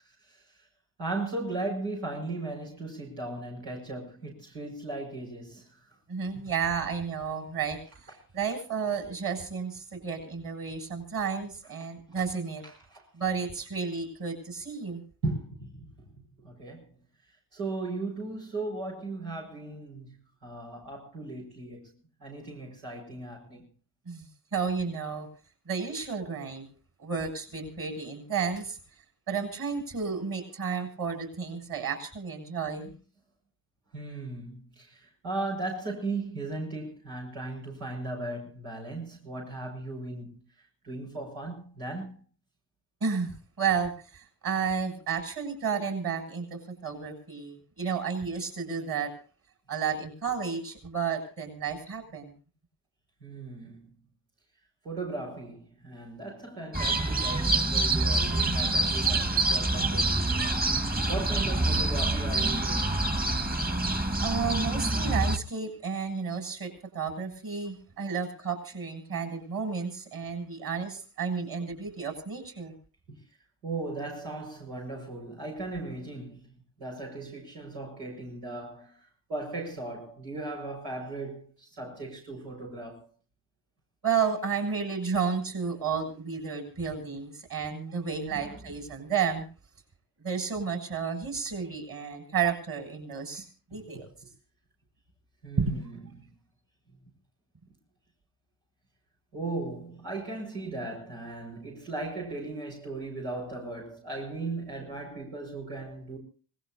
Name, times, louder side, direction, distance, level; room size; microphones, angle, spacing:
voice 1, 1.0-5.6 12.9-13.0 15.2-16.1 16.4-16.9 17.5-20.1 20.4-21.9 22.2-23.7 32.8-32.9 33.9-40.4 40.8-42.2 53.2-53.9 54.8-60.5 61.1-63.1 69.2-69.3 73.1-73.2 73.6-76.5 76.8-78.9 79.3-83.1 88.3-88.6 93.9-94.0 95.4-96.0 99.3-106.2, right 2 dB, 85° right, 6.0 m, -37 dB
voice 2, 6.1-7.8 8.3-12.6 13.2-15.0 24.1-25.3 25.7-26.7 27.0-28.8 29.3-32.9 43.0-49.1 49.7-52.3 64.2-72.7 84.0-89.5 90.2-93.5 93.7-94.1 95.6-95.8, right 6 dB, 45° right, 7.2 m, -32 dB
seaside sunday, 56.7-65.4, right 2 dB, 20° right, 1.7 m, -26 dB
25.5 x 19.0 x 2.8 m
hypercardioid pair, 45°, 48 cm